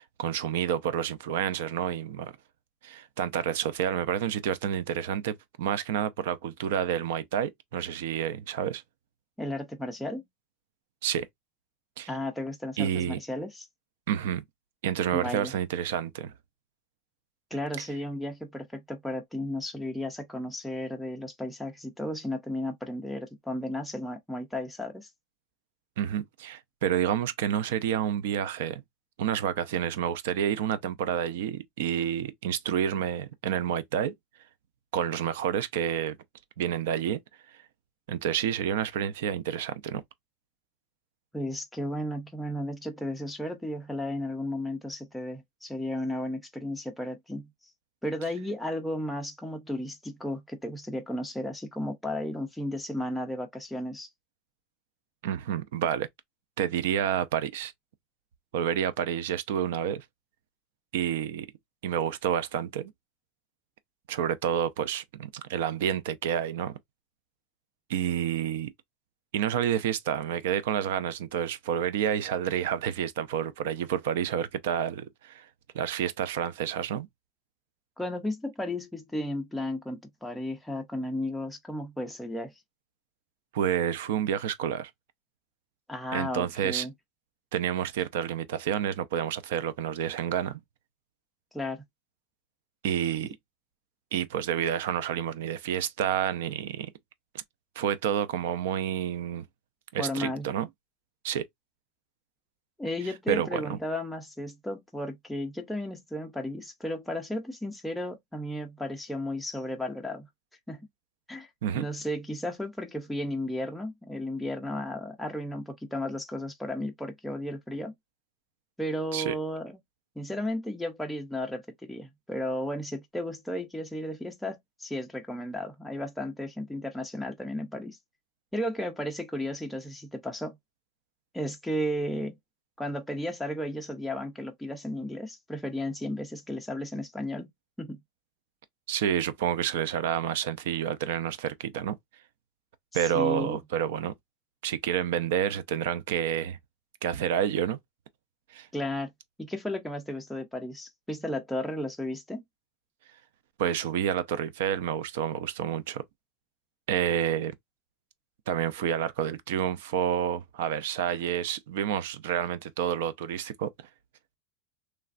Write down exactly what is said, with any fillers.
consumido por los influencers, ¿no? Y ma- tanta red social. Me parece un sitio bastante interesante, más que nada por la cultura del Muay Thai. No sé si eh, sabes. ¿El arte marcial? Sí. Ah, ¿te gustan las artes Y, marciales? ujú. Y entonces me parece Vaya, bastante interesante. claro, sería un viaje perfecto para ti. No solo irías a conocer de los paisajes y todo, sino también aprender dónde nace el Muay Muay Thai, ¿sabes? Ujú. Pero digamos que no sería un viaje, unas vacaciones. Me gustaría ir una temporada allí y instruirme en el Muay Thai con los mejores que vienen de allí. Entonces sí, sería una experiencia interesante, ¿no? Pues qué bueno, qué bueno. De hecho, te deseo suerte y ojalá en algún momento se te dé. Sería una buena experiencia para ti. Pero de ahí algo más como turístico que te gustaría conocer, así como para ir un fin de semana de vacaciones. Ujú. Vale, te diría París. Volvería a París, ya estuve una vez y, y me gustó bastante. Sobre todo, pues, el ambiente que hay, ¿no? Y, y no salí de fiesta, me quedé con las ganas, entonces volvería y saldría de fiesta por, por allí, por París, a ver qué tal las fiestas francesas, ¿no? Cuando fuiste a París, ¿fuiste en plan con tu pareja, con amigos? ¿Cómo fue ese viaje? Pues fue un viaje escolar. Ah, ok, Entonces teníamos ciertas limitaciones, no podíamos hacer lo que nos diese en gana. claro. Y, y pues debido a eso no salimos ni de fiesta, ni... Fue todo como muy estricto, Formal. ¿no? Sí, Eh, yo te pero bueno. preguntaba más esto porque yo también estuve en París, pero para serte sincero, a mí me pareció muy sobrevalorado. Ujú. No sé, quizá fue porque fui en invierno. El invierno a- arruina un poquito más las cosas para mí porque odio el frío. Sí. Pero sinceramente yo París no repetiría. Pero bueno, si a ti te gustó y quieres salir de fiesta, sí es recomendado. Hay bastante gente internacional también en París. Y algo que me parece curioso y no sé si te pasó, es que cuando pedías algo ellos odiaban que lo pidas en inglés. Preferían cien veces que les hables en español. Sí, supongo que se les hará más sencillo al tenernos cerquita, ¿no? Pero, Sí, pero bueno, si quieren vender, se tendrán que, que hacer a ello, ¿no? claro. ¿Y qué fue lo que más te gustó de París? ¿Fuiste a la torre? ¿Lo subiste? Pues subí a la Torre Eiffel, me gustó, me gustó mucho. Eh, También fui al Arco del Triunfo, a Versalles, vimos realmente todo lo turístico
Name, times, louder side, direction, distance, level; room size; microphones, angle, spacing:
voice 1, 0.0-2.3 2.8-8.8 11.0-11.2 12.0-12.1 12.8-13.2 14.1-14.4 14.8-16.3 26.0-28.8 29.2-34.1 34.9-36.2 36.6-37.2 38.1-40.0 55.2-56.1 56.6-57.7 58.5-60.0 60.9-61.5 61.8-62.9 64.1-66.8 67.9-68.7 69.3-75.5 75.7-77.1 83.5-84.9 86.1-86.9 87.5-90.6 92.8-93.3 94.1-96.9 97.3-97.4 97.8-99.5 99.9-100.7 101.2-101.5 103.3-103.8 111.6-111.9 119.1-119.4 138.9-142.0 142.9-144.1 144.6-146.6 147.0-147.8 148.5-148.7 153.6-156.0 156.9-157.5 158.5-163.7, right 9 dB, 75° right, 0.5 m, -29 dB
voice 2, 9.4-10.2 12.1-13.7 15.1-15.5 17.5-25.1 41.3-47.5 48.0-54.1 78.0-82.5 85.9-86.9 91.5-91.8 100.0-100.5 102.8-110.3 110.7-110.9 111.3-111.5 111.7-117.9 118.8-119.7 120.2-128.0 128.5-130.6 131.3-132.4 132.8-137.5 137.8-138.0 143.0-143.6 148.7-149.1 149.4-152.4, left 1 dB, ahead, 0.4 m, -34 dB
3.2 x 2.3 x 2.4 m
supercardioid pair, 170°, 0 cm